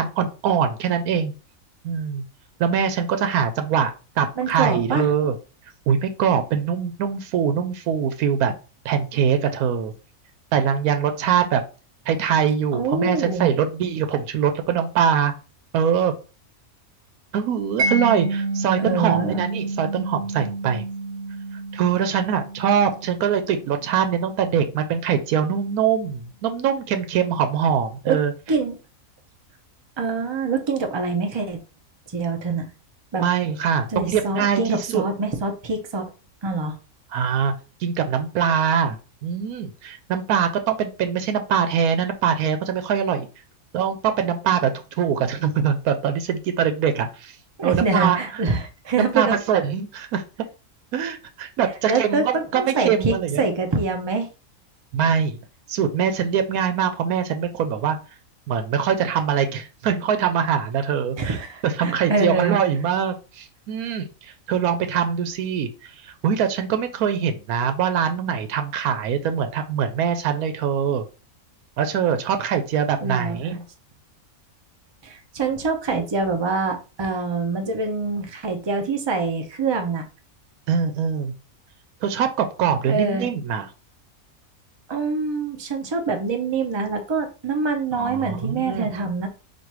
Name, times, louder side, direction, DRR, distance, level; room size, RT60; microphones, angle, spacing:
voice 1, 0.0-1.3 1.8-2.2 2.6-3.9 4.2-5.3 5.9-8.5 8.8-9.9 10.5-11.6 12.1-15.3 15.7-16.1 17.3-20.9 21.7-28.3 33.2-35.0 37.1-37.5 37.8-39.0 39.2-43.3 43.7-44.7 45.0-47.3 47.6-48.4 49.0-50.2 50.9-53.4 54.9-55.4 55.7-58.0 58.5-61.4 61.6-65.7 66.0-71.0 71.8-73.7 80.7-81.3 82.0-83.7 88.0-88.9, right 8 dB, 85° right, 8 dB, 1.1 m, -23 dB
voice 2, 4.4-5.0 12.7-13.5 18.8-19.5 28.1-28.2 28.5-28.8 30.0-31.6 32.1-32.7 33.1-33.2 33.9-36.1 36.4-36.7 47.6-49.4 51.9-54.3 61.2-62.6 73.0-73.4 75.0-80.0 82.9-83.3 84.9-89.3, right 4 dB, 30° right, 5 dB, 0.5 m, -25 dB
Mallet percussion, 17.8-24.6, right 3 dB, 55° right, 0.8 m, -29 dB
4.3 x 2.6 x 4.7 m, 0.33 s
omnidirectional pair, 1.5 m